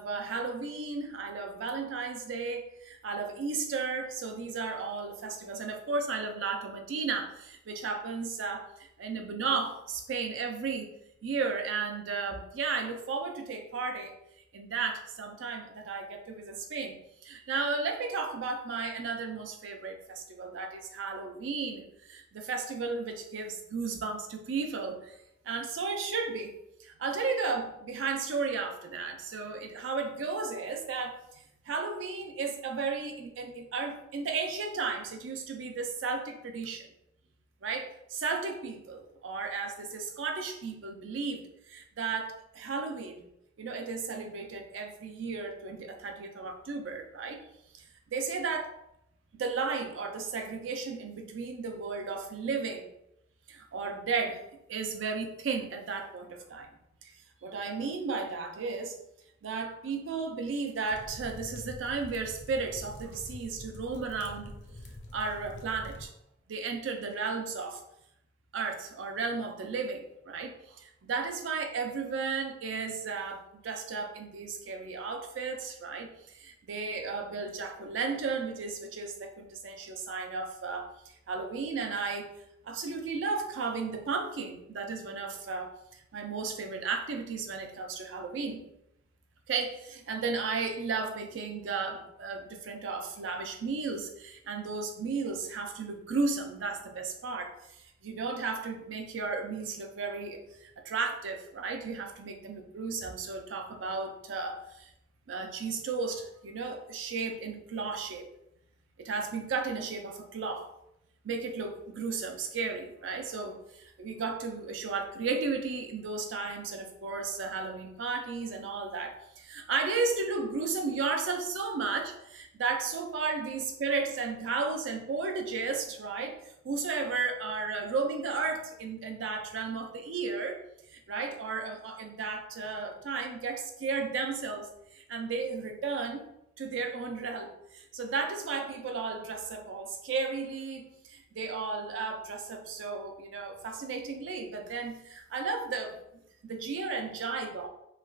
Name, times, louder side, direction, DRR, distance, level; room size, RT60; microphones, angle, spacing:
voice 1, 0.0-10.9 11.2-14.1 14.5-17.0 17.2-25.2 25.5-36.9 37.6-43.3 43.6-47.5 47.7-48.8 49.3-52.9 53.5-54.4 54.7-56.7 57.0-59.0 59.4-64.5 65.1-66.1 66.5-67.8 68.5-82.3 82.6-88.6 89.5-104.9 105.3-108.3 109.0-110.7 111.2-130.6 130.9-134.6 134.9-136.2 136.6-146.0 146.4-147.7, right 4 dB, 75° right, 5 dB, 0.4 m, -34 dB
sound 1, 60.9-66.1, left 1 dB, 60° left, 0.5 m, -45 dB
3.2 x 2.2 x 2.4 m, 0.81 s
head